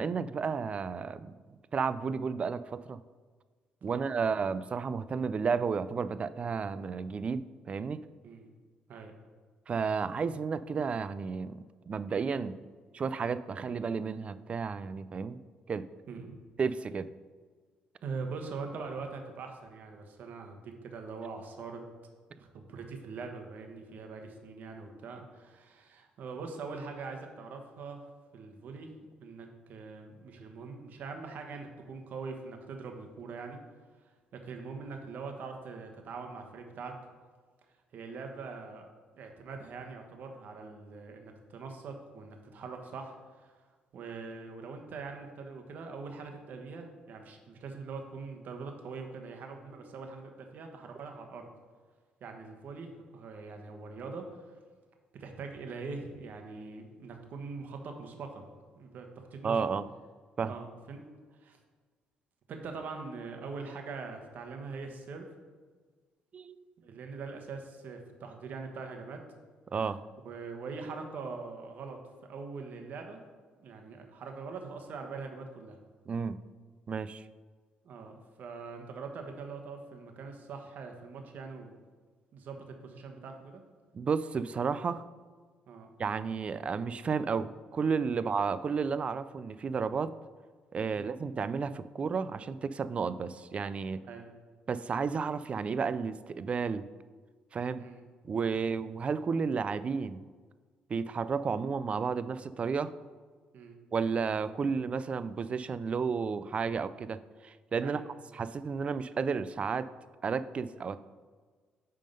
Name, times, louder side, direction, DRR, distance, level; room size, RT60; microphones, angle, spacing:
voice 1, 0.0-1.3 1.7-3.0 3.8-8.0 9.7-12.5 12.9-15.4 15.7-15.9 16.6-17.1 59.4-59.9 60.4-60.5 66.3-66.7 69.7-70.0 76.1-76.4 76.9-77.2 83.9-85.0 86.0-90.1 90.7-94.0 94.7-96.9 97.5-97.9 98.2-100.2 100.9-102.9 103.9-108.0 108.3-109.9 110.2-111.0, right 5 dB, 40° right, 14 dB, 0.3 m, -32 dB
voice 2, 16.1-16.4 18.0-21.8 22.4-28.0 28.3-28.9 29.2-33.6 34.3-36.9 37.9-38.8 39.2-43.2 43.4-43.5 43.9-51.5 52.2-54.6 55.1-58.4 58.7-59.6 60.5-61.0 61.4-61.6 62.5-65.3 66.8-69.2 70.2-72.0 72.3-73.2 73.6-75.8 77.8-81.8 82.3-83.6 85.7-85.9 88.1-88.3 90.9-91.1 94.0-94.3 97.8-98.0 103.5-103.7 107.8-108.0, right 4 dB, 60° right, 4 dB, 1.2 m, -42 dB
9.2 x 3.7 x 5.3 m, 1.5 s
cardioid pair, 95°, 3 cm